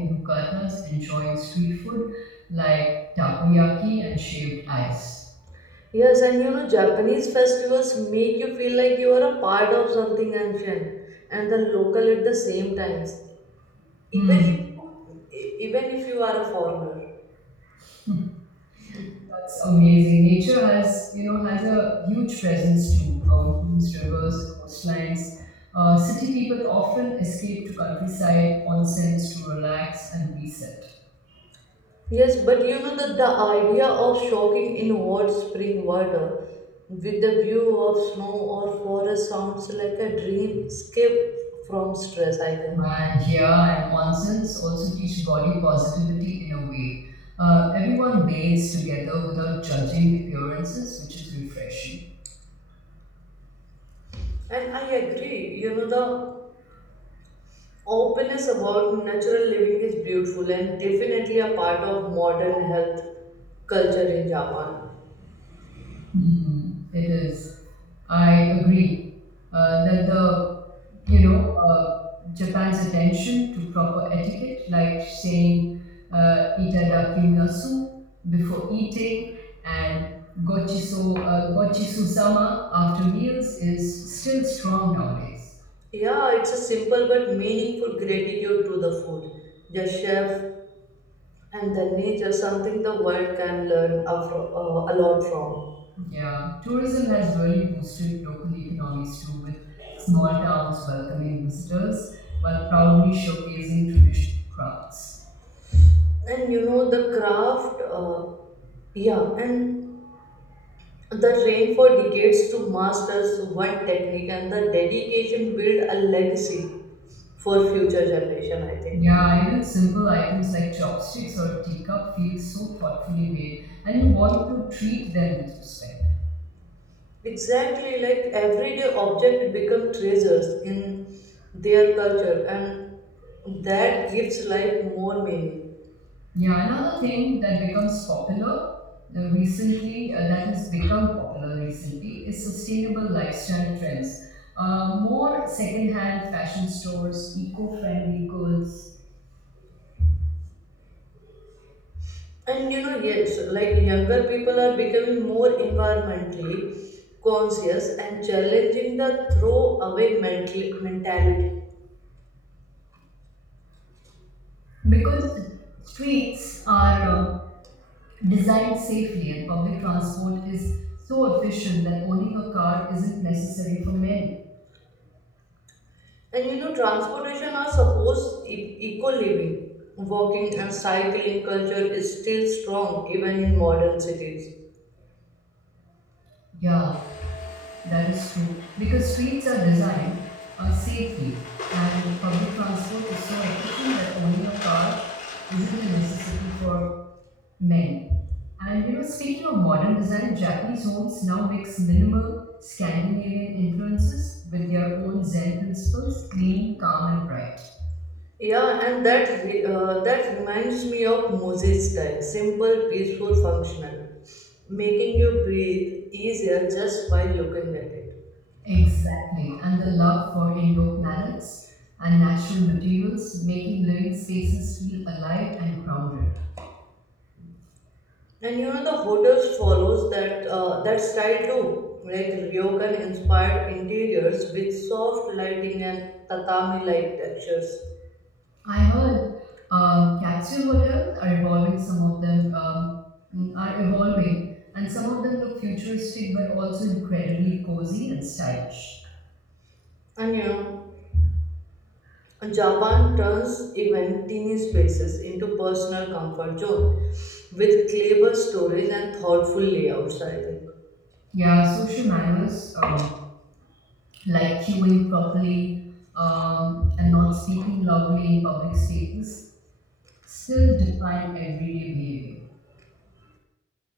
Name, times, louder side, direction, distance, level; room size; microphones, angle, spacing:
voice 1, 0.0-2.9 3.2-5.2 14.1-14.5 17.8-18.2 18.8-19.0 19.3-30.7 42.7-47.0 47.4-52.0 66.1-67.4 68.1-69.0 69.5-70.4 71.1-71.9 72.2-75.7 76.1-77.8 78.2-80.1 80.4-85.3 96.0-99.5 100.1-104.2 104.5-105.1 118.9-125.9 136.3-138.6 139.1-148.8 164.8-165.5 166.0-167.3 168.2-170.6 171.1-174.3 186.6-187.0 187.8-190.2 190.6-191.4 191.7-195.0 195.5-196.9 197.6-198.0 198.6-202.4 202.6-207.5 218.6-221.5 222.0-226.3 227.4-227.5 238.6-239.2 239.7-242.9 243.3-244.4 244.7-248.9 261.3-263.1 264.2-265.7 266.1-269.3 270.3-272.4, equal, 80° right, 6.9 m, -23 dB
voice 2, 5.9-11.0 11.3-13.1 14.1-14.5 15.1-17.1 18.9-19.3 23.2-23.4 24.3-24.4 32.1-36.5 36.9-41.4 41.7-42.8 54.1-56.4 57.9-63.0 63.7-64.9 65.5-66.0 71.1-71.2 81.2-81.3 85.9-89.3 89.7-90.5 91.5-95.7 99.8-100.1 103.9-104.2 105.7-108.4 108.9-110.1 111.1-116.8 117.4-119.0 126.0-126.1 127.2-131.1 131.5-132.9 133.4-135.6 140.8-140.9 150.0-150.2 152.1-152.2 152.5-156.8 157.2-161.6 176.3-179.7 180.0-184.5 208.4-218.0 226.2-226.3 226.6-226.7 228.4-237.8 250.2-250.8 251.1-251.4 252.4-260.6 262.8-263.1 270.6-270.7, right 1 dB, 15° right, 6.0 m, -22 dB
sound 1, 186.9-196.7, left 3 dB, 45° left, 7.5 m, -36 dB
28.0 x 20.5 x 6.6 m
head